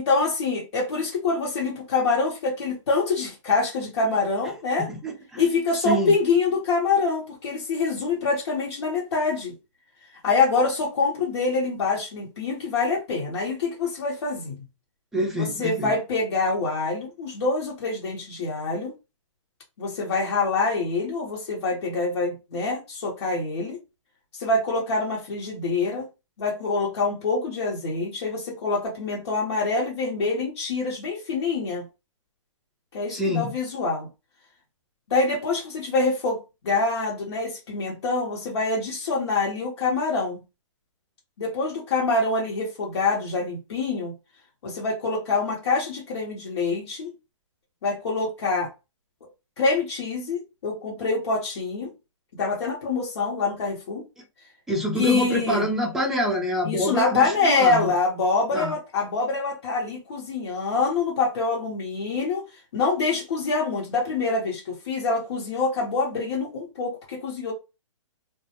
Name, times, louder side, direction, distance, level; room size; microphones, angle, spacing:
voice 1, 0.0-4.9 5.4-9.5 10.2-14.6 15.4-18.9 19.8-23.8 24.4-26.1 26.4-31.8 32.9-34.1 35.1-40.4 41.4-44.1 44.6-47.1 47.8-48.7 49.6-51.9 52.4-54.0 55.0-55.6 56.6-62.5 62.7-67.5, left 3 dB, 55° left, 1.0 m, -25 dB
voice 2, 4.9-5.4 5.8-6.1 15.1-15.9 33.1-33.5 54.7-57.9 58.5-58.8, equal, ahead, 0.5 m, -26 dB
2.2 x 2.1 x 2.8 m
hypercardioid pair, 145°, 17 cm